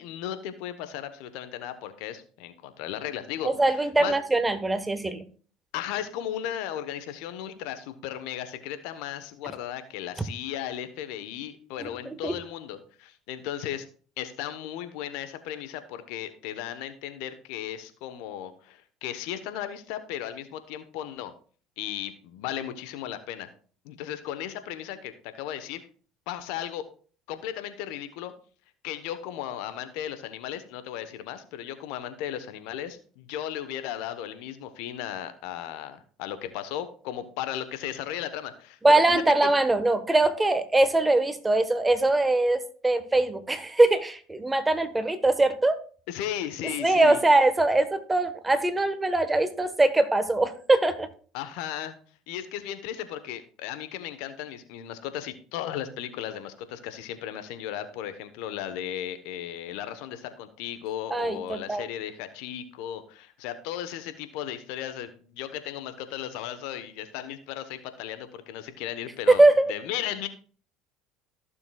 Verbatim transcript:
no te puede pasar absolutamente nada porque es en contra de las reglas. Digo, Es algo más internacional, por así decirlo. ajá, es como una organización ultra, super mega secreta más guardada que la C I A, el F B I, pero en todo el mundo. Entonces, está muy buena esa premisa porque te dan a entender que es como que sí están a la vista, pero al mismo tiempo no. Y vale muchísimo la pena. Entonces, con esa premisa que te acabo de decir, pasa algo completamente ridículo que yo como amante de los animales, no te voy a decir más, pero yo como amante de los animales, yo le hubiera dado el mismo fin a, a, a lo que pasó como para lo que se desarrolla la trama. Voy a Porque fíjate levantar la que... mano. No, creo que eso lo he visto. Eso, eso es de Facebook. Matan al perrito, ¿cierto? Sí, sí, Sí, o sí. sea, eso, eso todo, así no me lo haya visto, sé qué pasó. Ajá. Y es que es bien triste porque a mí que me encantan mis, mis mascotas y todas las películas de mascotas casi siempre me hacen llorar, por ejemplo, la de eh, La razón de estar contigo Ay, o la total. serie de Hachiko, o sea, todo ese ese tipo de historias, eh, yo que tengo mascotas los abrazo y están mis perros ahí pataleando porque no se quieren ir, pero de mírenme,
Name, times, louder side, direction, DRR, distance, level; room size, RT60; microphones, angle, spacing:
voice 1, 0.0-3.7 4.0-4.1 5.7-13.8 14.2-21.3 21.8-23.5 23.8-25.8 26.3-26.9 27.3-28.3 28.8-38.8 39.1-39.5 46.1-47.2 51.3-51.9 52.3-70.3, left 11 dB, 70° left, 11 dB, 1.0 m, -36 dB
voice 2, 3.4-5.2 11.8-11.9 12.2-12.3 38.8-45.8 46.8-51.1 61.1-61.8 69.3-69.7, right 2 dB, 15° right, 10 dB, 1.2 m, -22 dB
15.0 x 6.9 x 2.3 m, 0.42 s
hypercardioid pair, 75°, 0 cm